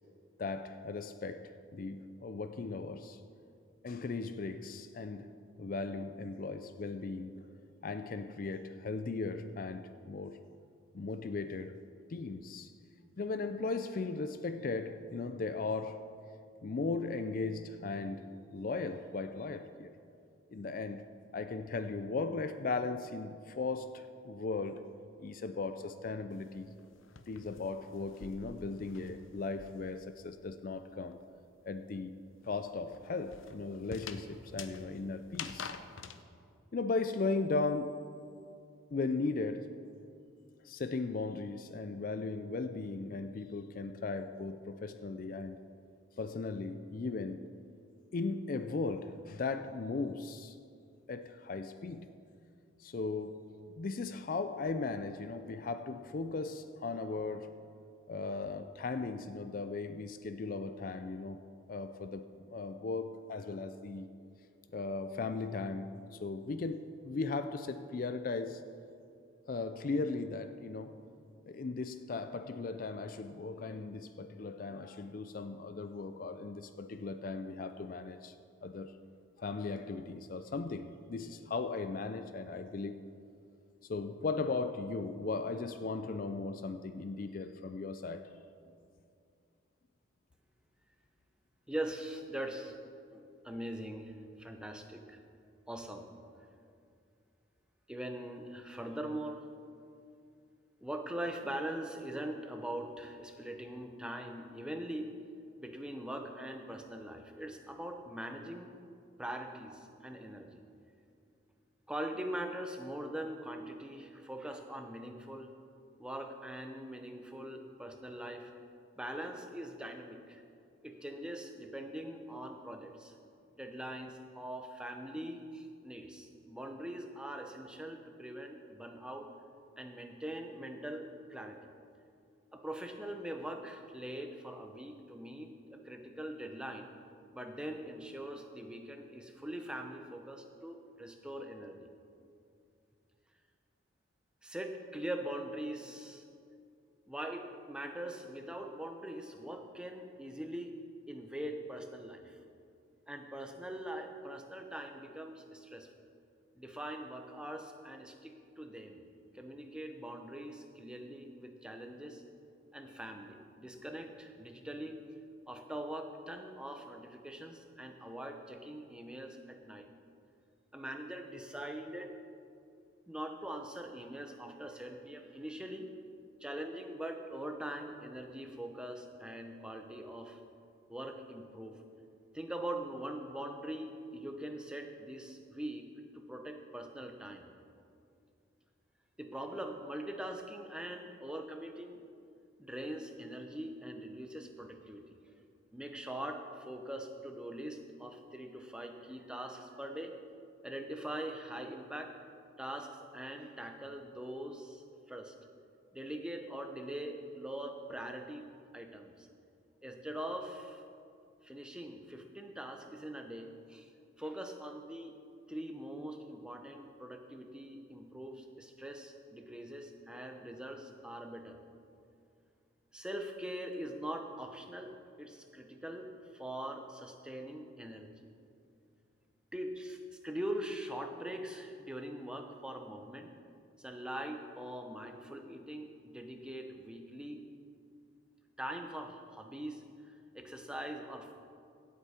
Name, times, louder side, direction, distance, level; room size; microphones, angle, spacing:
voice 1, 0.4-3.2 3.8-7.6 7.8-10.4 10.9-11.8 12.1-12.7 13.2-16.1 16.6-19.9 20.5-21.1 21.3-24.9 25.2-26.7 27.3-31.2 31.7-32.1 32.4-35.7 36.7-38.0 38.9-39.8 40.6-45.6 46.2-47.5 48.1-50.6 51.1-52.1 52.8-53.5 53.7-57.6 58.1-61.4 61.7-64.1 64.7-68.6 69.5-70.9 71.5-78.3 78.6-78.9 79.4-83.0 83.9-88.3, left 3 dB, 45° left, 0.4 m, -37 dB
sound 1, 26.3-30.1 30.3-36.2, left 6 dB, 85° left, 0.6 m, -48 dB
voice 2, 91.7-92.8 93.1-95.2 95.7-96.1 97.9-99.4 100.8-105.1 105.6-108.8 109.2-110.5 111.9-115.5 116.0-118.5 119.0-120.4 120.8-123.2 123.6-129.3 129.8-131.6 132.5-136.9 137.3-141.9 144.4-146.2 147.1-150.8 151.1-152.4 153.1-155.9 156.6-159.0 159.3-162.2 162.7-165.0 165.5-169.9 170.7-172.1 173.1-175.9 176.4-180.4 180.9-181.8 182.3-185.9 186.1-187.4 189.2-192.0 192.6-195.0 195.7-200.2 200.6-202.1 202.6-204.8 205.1-205.3 205.9-208.5 208.7-209.3 209.8-210.8 211.4-213.9 214.2-215.1 215.5-221.6 222.9-224.9 225.2-228.1 229.5-233.3 233.8-237.4 238.6-241.3, right 1 dB, 5° right, 0.7 m, -42 dB
16.5 x 8.2 x 4.3 m
head